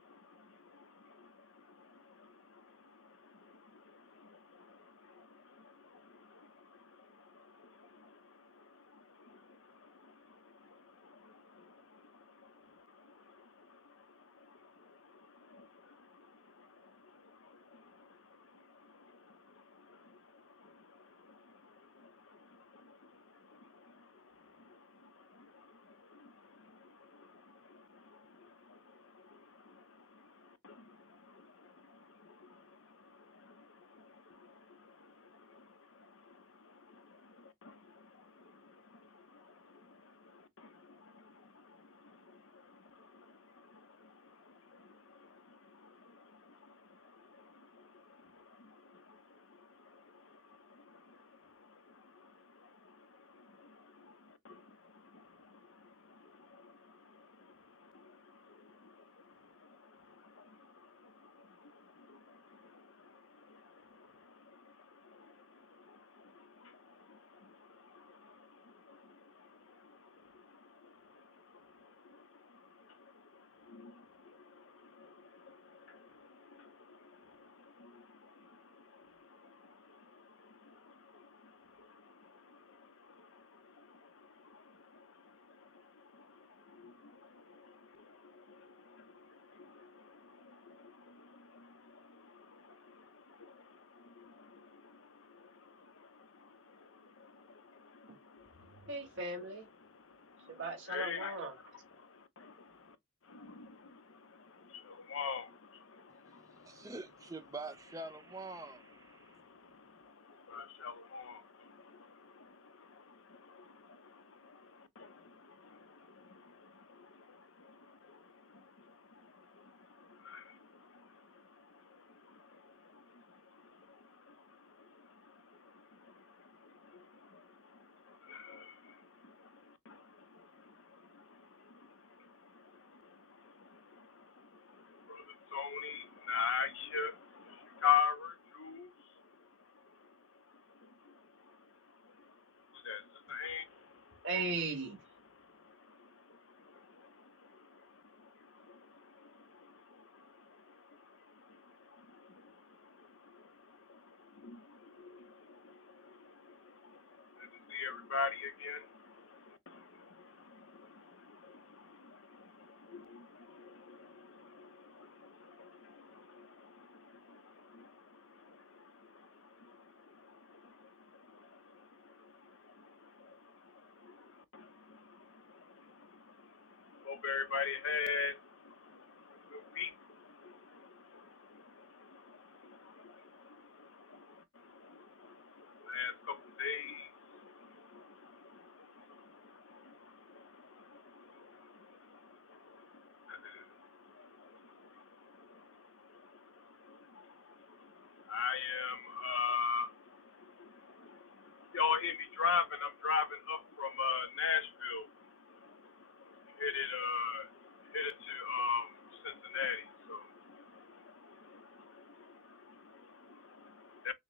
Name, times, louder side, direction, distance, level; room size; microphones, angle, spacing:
voice 1, 3.7-4.8 5.1-5.3 5.6-6.5 7.3-8.1 8.6-8.7 9.2-9.4 9.8-10.1 10.7-12.1 13.2-13.8 14.6-15.0 15.5-16.3 16.6-16.9 17.4-18.1 18.5-18.6 19.9-20.0 20.6-20.8 21.2-21.4 21.9-23.0 23.5-23.9 24.7-26.5 26.8-27.4 27.7-28.8 29.2-29.8 30.6-31.9 32.2-32.6 33.4-35.1 35.5-35.7 36.0-36.4 36.6-38.1 38.4-38.6 39.1-40.0 40.3-41.8 42.0-43.2 43.6-43.8 44.5-46.5 47.4-48.0 48.4-49.2 49.9-50.0 50.9-51.2 52.1-52.3 52.6-52.7 53.3-54.2 54.4-54.6 55.1-55.2 55.5-56.7 57.1-57.2 57.8-58.2 58.5-59.0 60.1-60.6 61.0-61.3 61.6-63.1 63.5-63.6 64.0-64.1 64.5-64.6 65.0-65.3 65.8-66.8 67.1-69.2 69.8-69.9 70.8-70.9 71.8-72.3 73.7-78.6 78.9-79.1 79.4-81.3 81.8-81.9 82.5-82.8 83.1-83.4 83.8-84.1 84.5-84.6 84.9-85.1 86.2-86.3 86.7-96.1 96.4-97.5 97.7-98.5 100.3-100.4 100.9-101.3 102.1-102.5 103.3-104.2 104.5-106.9 109.3-114.7 115.0-118.2 118.5-118.6 119.6-119.7 120.0-120.6 122.6-123.2 123.9-124.0 124.3-124.4 126.1-126.2 126.6-127.4 128.1-129.3 129.9-130.0 130.3-130.7 131.1-131.9 132.5-133.0 133.4-134.5 134.8-138.9 141.1-141.2 142.7-143.9 146.0-146.1 146.6-147.1 147.5-147.8 148.2-148.3 148.6-148.8 149.2-150.3 151.5-151.6 151.9-152.5 152.8-153.5 153.9-169.3 169.6-170.9 171.3-176.5 176.8-214.1, left 6 dB, 70° left, 0.7 m, -43 dB
voice 2, 98.8-99.7 100.4-101.6 144.2-145.0, right 3 dB, 65° right, 1.8 m, -37 dB
voice 3, 106.3-109.4, right 2 dB, 15° right, 0.5 m, -46 dB
6.3 x 2.2 x 3.1 m
head